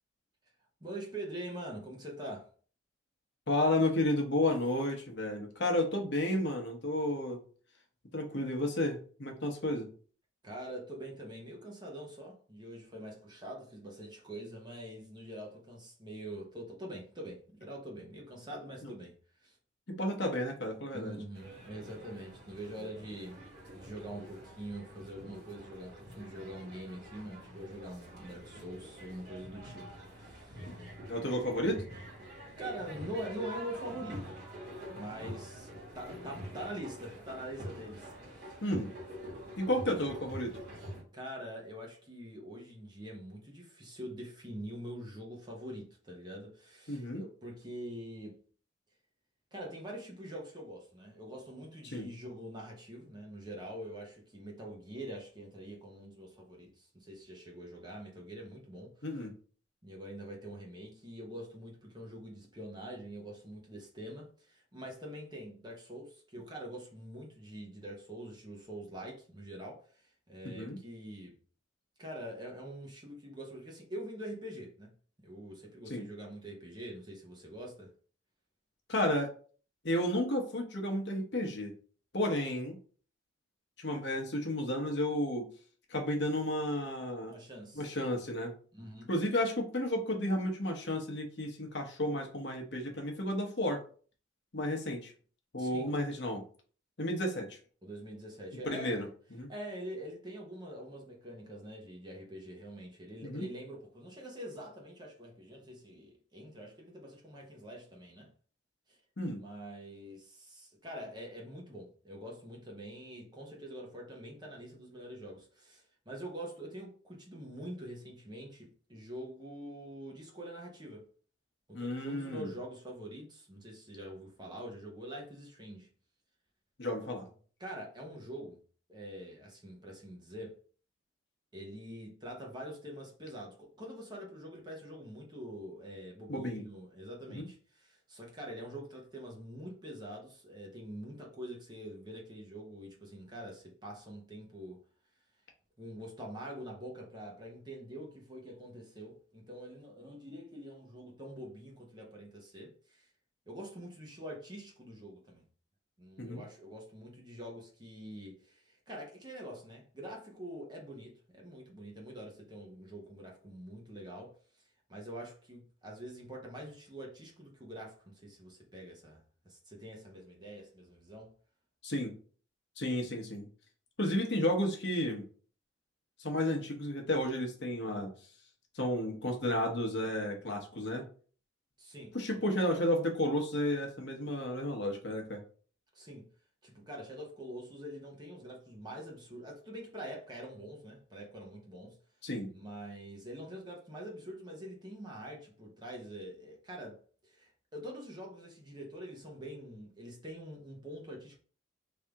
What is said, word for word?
Boa noite, Pedro. E aí, mano? Como que você tá? Fala, meu querido, boa noite, velho. Cara, eu tô bem, mano. Eu tô tô tranquilo. E você? Como é que estão as coisas? Cara, tô bem também. Meio cansadão só. De hoje foi mais puxado, fiz bastante coisa, mas no geral tô cans... meio. Tô, tô, tô bem, tô bem. No geral tô bem. Meio cansado, mas tô Não. bem. O importa tá bem, né, cara? Fala a verdade. Uhum, exatamente. Não vejo a hora de, de jogar um pouquinho, fazer alguma coisa, jogar. Tô a fim de jogar um game aqui, mano. Vou jogar um Dark Souls, alguma coisa do tipo. É o teu jogo favorito? Cara, não é, não é o meu favorito, mas tá, tá, tá na lista. Tá na lista deles. Hum. E qual que é o teu jogo favorito? Cara, eu acho que hoje em dia é muito difícil eu definir o meu jogo favorito, tá ligado? Eu- Uhum. Porque, cara, tem vários tipos de jogos que eu gosto, né? Eu gosto muito de Sim. jogo narrativo, né? No geral, eu acho que Metal Gear, acho que entraria como um dos meus favoritos. Não sei se já chegou a jogar, Metal Gear é muito bom. Uhum. E agora ainda vai ter um remake. E eu gosto muito porque é um jogo de espionagem, eu gosto muito desse tema. Mas também tem Dark Souls, que eu, cara, eu gosto muito de, de Dark Souls, estilo Souls-like, no geral. É, Uhum. que Cara, é, é um estilo que eu gosto muito. Porque assim, eu vim do R P G, né? Eu sempre gostei de Sim. jogar muito R P G, não sei se você gosta. Cara, eu nunca fui de jogar muito R P G. Porém, ultima- eh, nesses últimos anos eu acabei dando Uma uma, uma chance. chance, né? Uhum. Inclusive, eu acho que o primeiro jogo que eu dei realmente uma chance ali que se encaixou mais como R P G pra mim foi God of War. Mais recente. O mais Sim, recente, não. dois mil e dezessete. o dois mil e dezessete. O É, primeiro. Uhum. é ele, ele tem alguma, algumas mecânicas, né, de, de R P G, realmente. Ele, ele Uhum. lembra um pouco. Não chega a ser exatamente, eu acho que um R P G, não sei se entra. Acho que ele tem bastante como hack and slash também, né? Hum. Mas, cara, é, é muito bom. Eu gosto muito também e com certeza God of War também tá na lista dos melhores jogos. Mas eu gosto, eu tenho curtido muito recentemente jogo de escolha narrativa. Um dos um dos meus Hum. jogos favoritos, não sei se você já ouviu falar ou já jogou, é Life is Strange. Já ouvi falar. Cara, é um jogo, é, assim, para assim dizer, ele trata vários temas pesados. Qu- Quando você olha pro jogo, ele parece um jogo muito é, Bobinho. bobinho, Uhum. exatamente. Só que, cara, ele é um jogo que trata temas muito pesados. É, tem muita coisa que você vê naquele jogo e, tipo assim, cara, você passa um tempo com um gosto amargo na boca pra, pra entender o que foi que aconteceu. Então, ele não- eu não diria que ele é um jogo tão bobinho quanto ele aparenta ser. Eu gosto muito do estilo artístico do jogo também. Hum, Eu Uhum. acho, eu gosto muito de jogos que. Cara, é aquele negócio, né? Gráfico é bonito, é muito bonito, é muito da hora você ter um jogo com gráfico muito legal. Mas eu acho que às vezes importa mais o estilo artístico do que o gráfico. Não sei se você pega essa. essa- Você tem essa mesma ideia, essa mesma visão. Sim. Sim, sim, sim. Inclusive, tem jogos que são mais antigos e até hoje eles têm uma... são considerados é, clássicos, né? Sim, Tipo, Shadow Shadow of the Colossus é essa mesma, mesma lógica, né, cara? sim. Tipo, cara, Shadow of Colossus ele não tem os gráficos mais absurdos. Ah, tudo bem que pra época eram bons, né? Pra época eram muito bons. Sim. Mas ele não tem os gráficos mais absurdos, mas ele tem uma arte por trás. É, é- cara, eu- todos os jogos desse diretor, eles são bem. Eles têm um, um ponto artístico.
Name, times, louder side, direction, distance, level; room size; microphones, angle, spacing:
voice 1, 0.8-2.5 10.4-19.6 20.9-23.4 23.7-31.0 32.6-34.4 34.9-38.6 41.1-48.4 49.5-58.9 59.8-71.3 72.0-74.9 75.2-77.9 87.3-88.0 88.7-89.1 95.6-95.9 97.8-99.0 99.5-108.3 108.9-109.0 109.4-121.1 121.7-125.9 127.6-128.6 128.9-130.5 131.5-144.8 145.8-153.1 153.5-155.4 156.0-171.3 181.8-182.4 185.9-186.3 186.6-192.0 192.5-201.4, right 1 dB, 20° right, 0.9 m, -45 dB
voice 2, 3.5-7.4 8.1-9.9 18.8-18.9 19.9-21.2 30.7-30.8 31.1-31.8 38.6-38.9 39.6-40.6 46.9-47.3 51.9-52.1 59.0-59.3 70.4-70.8 75.9-76.0 78.9-79.3 79.8-81.7 82.1-82.8 83.8-85.5 85.9-87.3 87.8-88.5 89.1-93.8 94.5-95.1 95.5-96.4 97.0-97.6 98.6-99.5 103.2-103.5 109.2-109.4 121.7-122.5 126.8-127.2 136.3-136.6 137.3-137.5 156.2-156.4 171.8-172.1 172.8-173.5 174.0-175.2 176.2-178.1 178.7-181.0 182.1-185.4 192.2-192.5, left 1 dB, 55° left, 0.9 m, -32 dB
sound 1, 21.3-41.0, equal, 50° right, 1.6 m, -47 dB
3.4 x 2.8 x 3.5 m
head